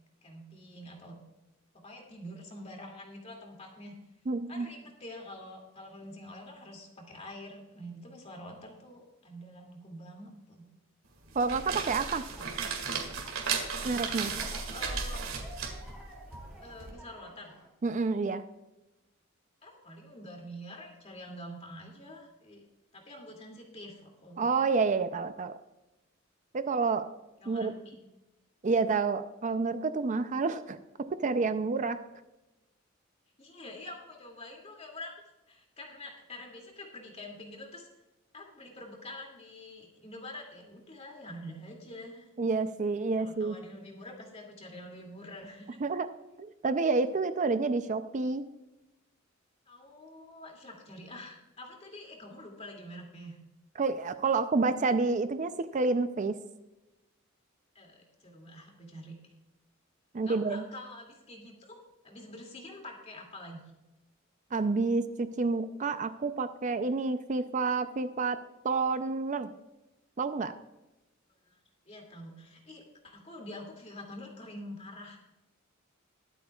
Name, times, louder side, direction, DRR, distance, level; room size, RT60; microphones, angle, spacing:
voice 1, 0.2-1.2 1.8-3.9 4.5-10.6 12.3-13.0 14.3-15.2 16.6-17.5 19.6-22.6 22.9-24.5 27.4-28.0 33.4-35.1 35.5-37.9 38.3-42.3 43.2-45.8 49.7-53.4 57.7-59.2 60.3-61.8 62.0-63.6 71.4-71.6 71.9-75.2, left 1 dB, 30° left, 1 dB, 2.5 m, -46 dB
voice 2, 4.3-4.7 11.4-12.2 13.8-14.3 17.8-18.4 24.4-25.6 26.5-27.1 27.5-27.7 28.6-30.8 31.2-32.0 42.4-43.6 45.8-46.1 46.4-48.4 53.8-56.4 60.1-60.6 64.5-68.4 68.6-69.5 70.2-70.5, right 4 dB, 40° right, 10 dB, 0.5 m, -29 dB
Papers rustling, 11.2-16.9, right 5 dB, 85° right, 2.1 m, -35 dB
sound 1, 11.8-17.7, right 1 dB, 5° right, 3.7 m, -53 dB
22.5 x 8.1 x 2.3 m, 0.97 s
head